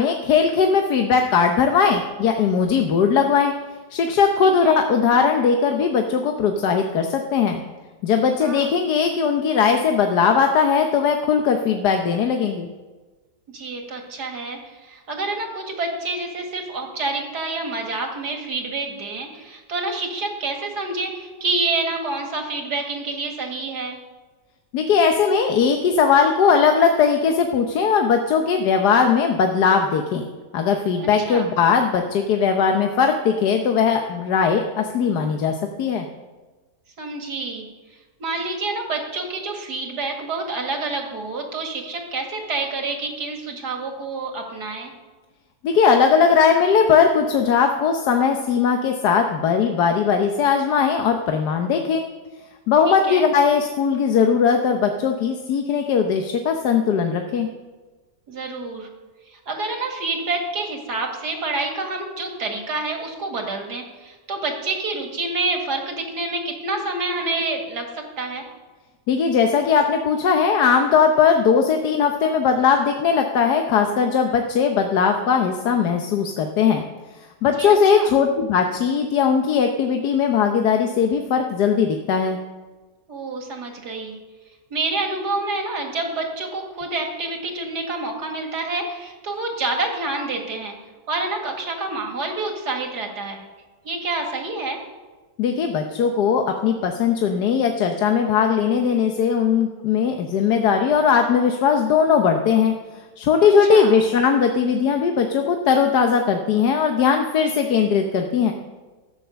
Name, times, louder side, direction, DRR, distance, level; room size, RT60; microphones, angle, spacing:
voice 1, 0.0-3.5 3.9-7.6 8.0-12.7 24.7-30.3 30.5-36.1 45.6-52.0 52.7-57.5 69.1-76.8 77.4-82.4 95.4-102.7 103.2-108.5, left 6 dB, 80° left, 5 dB, 1.4 m, -19 dB
voice 2, 4.4-4.8 8.4-8.7 13.5-24.0 31.0-31.5 37.0-44.9 52.9-53.3 58.3-58.9 59.3-68.5 77.6-78.1 83.1-84.2 84.7-90.8 91.1-93.4 93.8-94.8 103.4-103.9, right 3 dB, 80° right, 3 dB, 2.6 m, -28 dB
13.5 x 8.8 x 6.8 m, 1.3 s
omnidirectional pair, 1.7 m